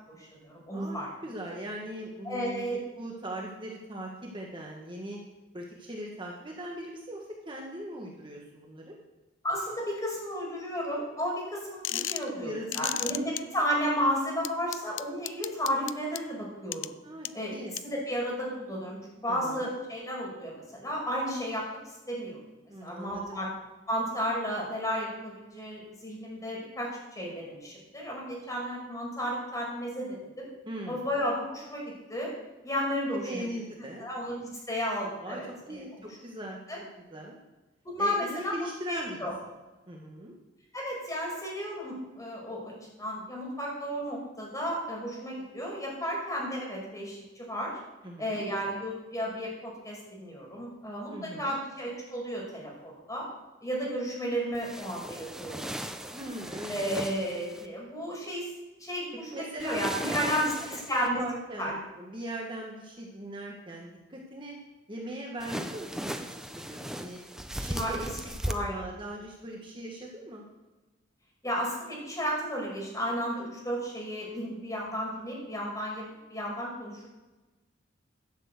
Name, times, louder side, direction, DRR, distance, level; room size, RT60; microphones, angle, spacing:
voice 1, 0.1-1.1 2.2-2.8 9.4-12.5 12.7-16.9 17.3-17.6 17.8-21.7 22.1-22.4 22.8-23.5 23.9-26.9 27.2-30.5 30.9-32.3 32.6-33.5 34.0-35.9 36.7-36.8 37.8-38.6 38.9-39.3 40.7-47.7 48.2-53.3 53.6-56.3 56.7-58.5 58.8-60.5 60.9-61.2 61.6-61.7 67.8-68.0 68.5-68.7 71.4-76.0 76.3-77.1, equal, 20° left, -3 dB, 5.4 m, -33 dB
voice 2, 0.7-2.6 3.0-5.2 5.5-9.0 11.9-13.0 17.0-17.8 19.3-19.7 22.7-23.4 30.7-31.1 33.1-34.1 35.2-35.4 35.7-36.6 37.1-37.4 38.0-39.2 39.9-40.4 48.0-48.4 51.1-51.5 56.2-56.7 59.3-60.6 60.9-64.6 64.9-67.2 67.5-70.4, right 1 dB, 25° right, -1 dB, 1.5 m, -40 dB
sound 1, 11.8-12.3 12.7-13.4 14.4-16.2 16.7-16.9 17.3-17.4 17.8-17.9, left 15 dB, 85° left, 0.4 m, -32 dB
sound 2, 54.5-57.7 59.6-61.1 65.4-68.5, equal, 5° right, 0.7 m, -37 dB
11.5 x 7.4 x 8.2 m, 1.1 s
head